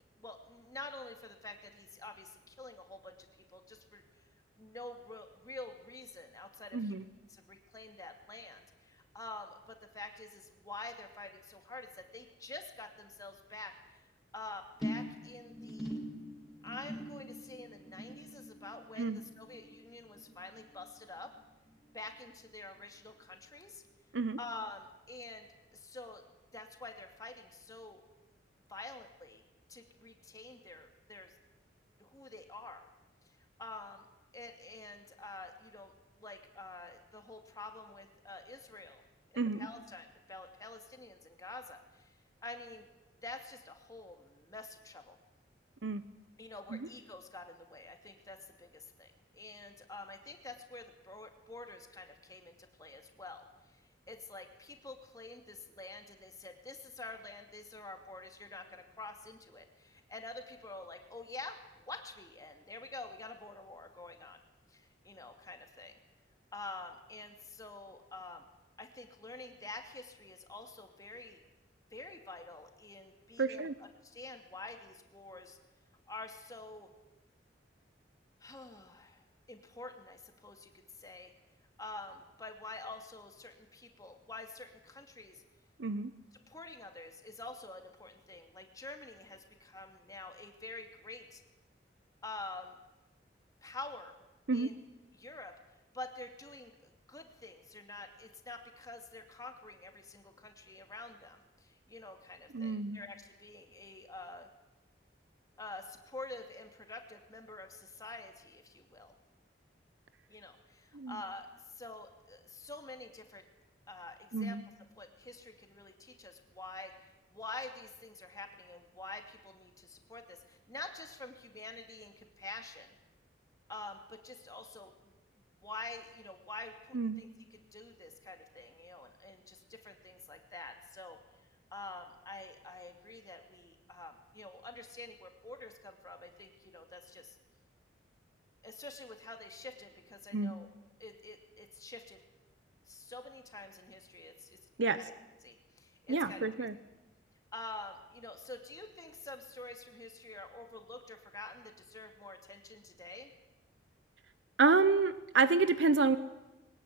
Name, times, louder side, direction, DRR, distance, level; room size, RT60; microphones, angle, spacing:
voice 1, 0.2-3.2 3.5-4.2 4.6-7.0 7.3-16.0 16.6-21.3 21.9-23.8 24.4-26.2 26.5-28.0 28.7-29.4 29.7-31.4 32.0-32.9 33.6-34.1 34.3-39.0 39.3-42.1 42.4-42.9 43.2-45.2 46.4-53.8 54.1-64.4 64.7-66.0 66.5-68.4 68.8-71.4 71.9-75.6 76.1-76.9 78.4-81.3 81.8-85.4 86.5-91.4 92.2-92.8 93.6-94.2 94.5-94.8 95.1-95.5 95.9-104.5 105.6-109.1 110.3-111.5 111.7-113.5 113.9-114.6 115.0-122.9 123.7-125.1 125.6-137.4 138.6-140.7 141.0-142.2 142.9-144.6 145.0-145.1 145.4-146.7 147.5-153.3, left 2 dB, 20° left, 5 dB, 2.4 m, -48 dB
voice 2, 6.7-7.0 19.0-19.2 24.1-24.4 39.4-39.7 45.8-46.0 46.7-46.9 73.4-73.7 85.8-86.1 94.5-94.7 102.5-103.0 110.9-111.2 114.3-114.6 126.9-127.2 140.3-140.5 144.8-145.0 146.1-146.7 154.6-156.2, right 4 dB, 80° right, 13 dB, 0.8 m, -29 dB
sound 1, 14.8-21.4 21.7-22.1 22.4-22.5, equal, ahead, 3.3 m, -44 dB
22.0 x 19.5 x 9.4 m, 1.0 s
head